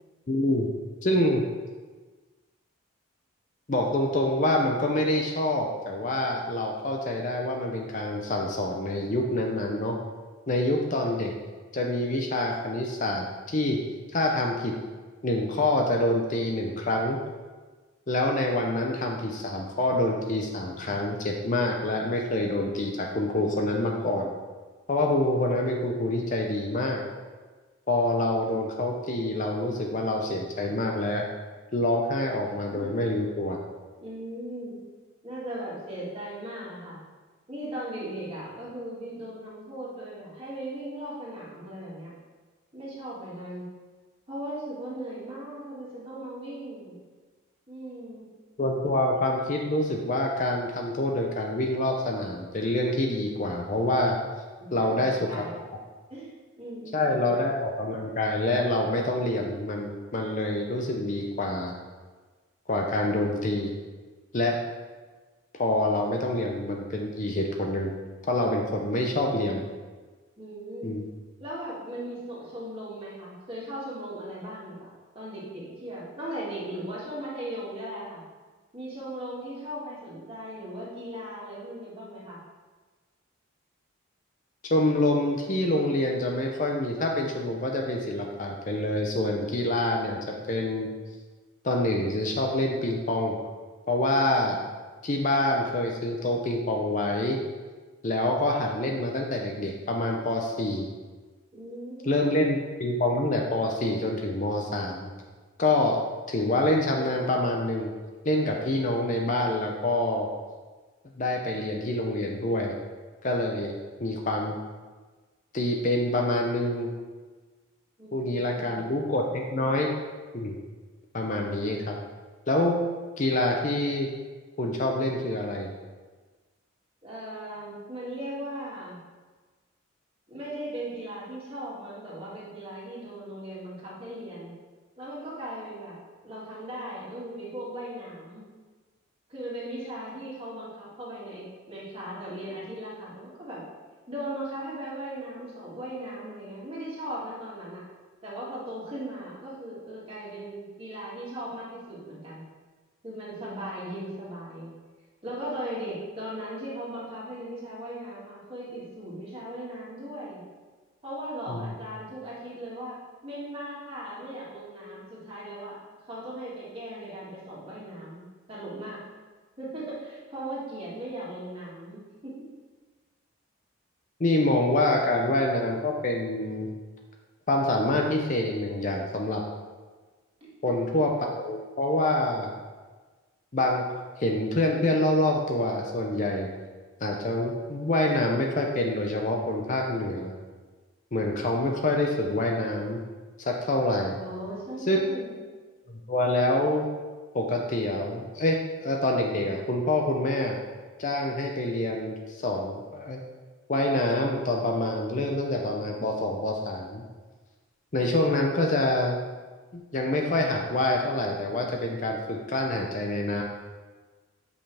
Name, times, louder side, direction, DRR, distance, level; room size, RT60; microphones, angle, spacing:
voice 1, 0.3-0.7 1.0-1.4 3.7-9.9 10.5-11.3 11.7-13.8 14.1-14.7 15.2-17.2 18.1-24.3 24.9-27.0 27.9-31.2 31.7-33.6 48.6-54.2 54.7-55.4 56.9-61.7 62.7-63.7 64.3-64.6 65.5-67.9 68.3-69.6 70.8-71.0 84.6-90.2 90.5-90.9 91.6-93.4 93.9-94.6 95.0-97.4 98.0-100.9 102.0-105.1 105.6-106.0 106.3-107.9 108.2-110.3 111.2-112.7 113.2-113.7 114.0-114.6 115.5-116.9 118.1-120.0 120.3-120.5 121.1-122.0 122.5-122.8 123.2-124.1 124.6-125.7 161.5-161.7 174.2-176.7 177.5-179.4 180.6-182.5 183.5-183.9 184.2-186.5 187.0-190.3 191.1-193.0 193.4-194.2 194.9-195.0 196.1-196.9 197.3-200.6 201.0-203.2 203.7-207.0 207.9-209.2 209.7-213.4, left 1 dB, 40° left, 1 dB, 0.6 m, -26 dB
voice 2, 34.0-34.8 35.2-37.0 37.5-42.1 42.7-43.7 44.3-46.9 47.7-48.3 54.6-55.5 56.1-57.4 70.4-70.9 71.4-74.9 75.1-78.2 78.7-82.4 101.5-102.4 118.0-118.8 127.0-129.0 130.3-134.5 135.0-136.0 136.2-138.4 139.3-143.6 144.1-147.8 148.2-152.4 153.0-154.7 155.2-160.4 161.0-162.9 163.2-165.7 166.0-168.2 168.5-169.0 169.6-172.4 194.2-195.3, right 1 dB, 25° right, -7 dB, 2.1 m, -38 dB
8.2 x 5.4 x 3.4 m, 1.3 s
head